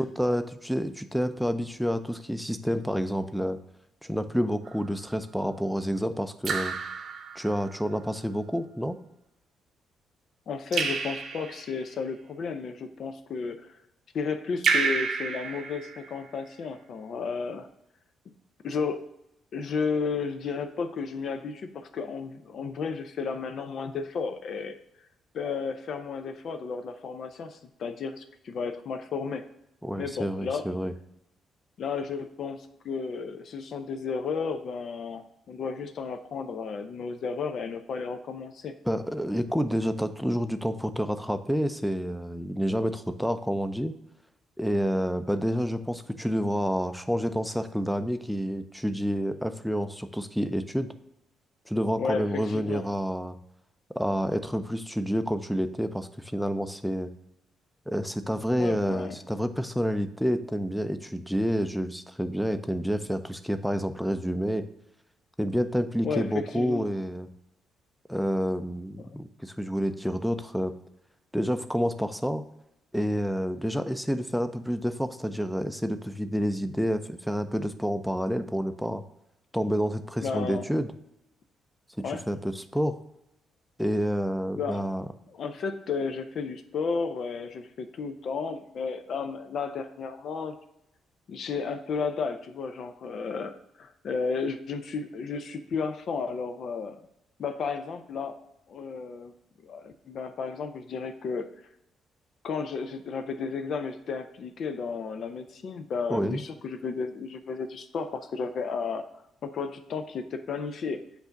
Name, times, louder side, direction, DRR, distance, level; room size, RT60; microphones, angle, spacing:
voice 1, 0.0-3.6 4.0-6.8 7.4-9.0 29.8-30.9 38.9-44.0 44.6-50.9 51.7-53.4 53.9-57.1 57.9-64.7 65.4-67.3 68.1-70.7 71.3-72.4 72.9-79.0 79.5-80.9 82.1-83.0 83.8-85.1 106.1-106.4, equal, ahead, 9 dB, 0.5 m, -29 dB
Raindrop / Drip, 4.7-5.1 6.4-7.8 10.7-11.8 14.6-16.4, right 5 dB, 60° right, 0.7 m, -30 dB
voice 2, 10.5-13.7 14.1-17.7 18.6-19.0 19.5-24.8 25.3-29.4 30.0-30.7 31.8-38.7 52.0-52.8 58.6-59.2 66.0-66.8 69.0-69.2 80.2-80.7 82.0-82.2 84.5-84.9 85.3-90.5 91.3-97.1 97.4-99.3 99.6-101.5 102.4-109.0 109.4-111.0, left 5 dB, 60° left, 8 dB, 0.6 m, -33 dB
8.0 x 2.7 x 5.8 m, 0.83 s
cardioid pair, 90°, 0 cm